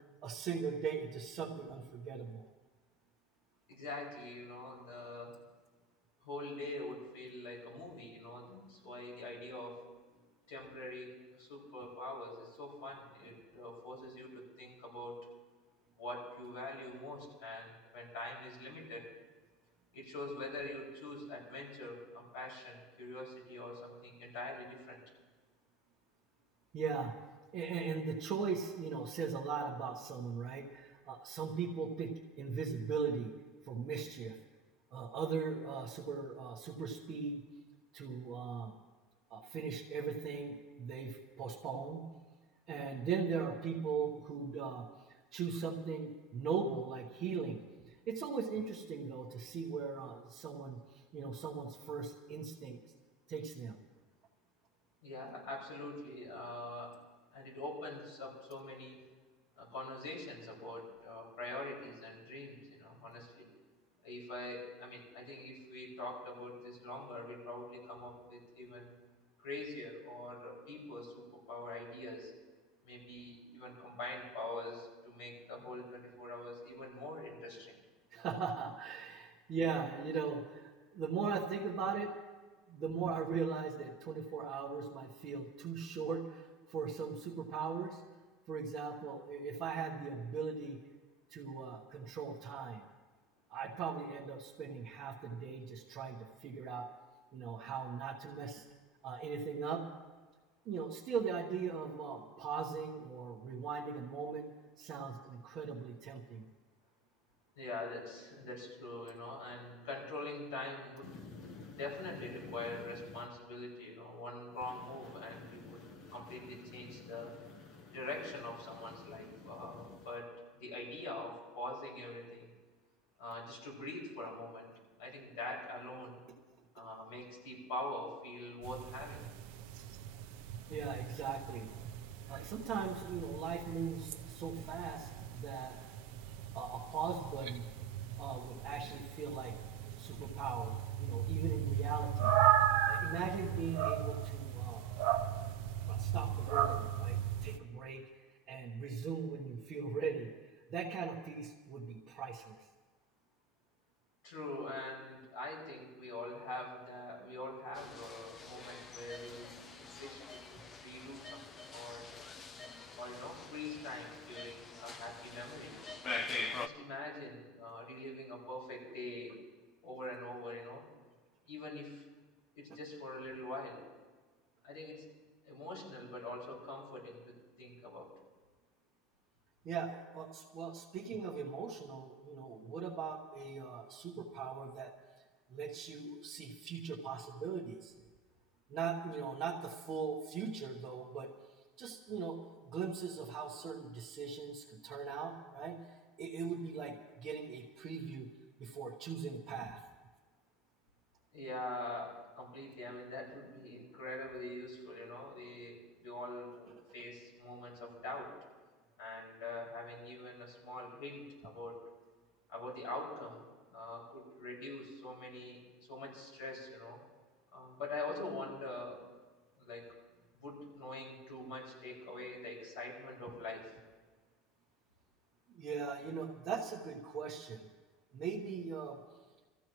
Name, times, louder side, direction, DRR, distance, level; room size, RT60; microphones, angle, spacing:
voice 1, 0.2-2.4 26.7-27.1 27.5-32.1 32.4-33.3 33.6-34.4 34.9-37.4 37.9-38.7 39.3-42.1 42.7-44.8 45.3-47.6 47.8-52.8 53.3-53.8 78.1-82.1 82.7-88.0 88.5-90.8 91.3-92.9 93.5-96.8 97.3-98.6 99.0-99.8 100.6-104.4 104.8-106.4 126.9-127.0 130.7-131.7 132.3-135.8 136.5-137.6 138.2-139.5 140.0-142.3 142.7-144.8 145.9-152.6 179.6-184.9 185.5-187.9 188.7-191.3 191.8-198.3 198.6-199.8 225.5-227.7 228.1-229.0, right 6 dB, 30° right, -4 dB, 1.2 m, -40 dB
voice 2, 3.7-5.4 6.2-9.8 10.5-15.2 16.0-19.1 19.9-25.0 55.0-56.9 57.3-59.0 59.6-63.5 64.0-68.9 69.4-72.3 72.8-77.7 107.6-111.1 111.7-115.8 116.1-117.3 117.9-120.3 120.6-122.5 123.2-124.7 125.0-126.2 126.7-129.2 154.2-159.6 159.9-160.4 160.8-161.4 161.7-162.1 163.0-165.8 166.4-169.3 169.8-170.8 171.5-172.0 172.6-173.8 174.6-175.0 175.4-178.1 201.3-206.7 206.9-208.3 209.0-211.8 212.5-215.6 215.9-217.0 217.5-219.0 219.6-219.9 220.3-223.7, left 2 dB, 80° left, -2 dB, 5.9 m, -45 dB
sound 1, 111.0-113.2 114.6-120.1, left 4 dB, 35° left, 1.0 m, -52 dB
sound 2, 128.6-147.6, right 11 dB, 65° right, 0.7 m, -36 dB
sound 3, 157.8-166.7, left 3 dB, 20° left, 0.5 m, -45 dB
24.5 x 14.5 x 3.1 m, 1.4 s
cardioid pair, 175°, 0 cm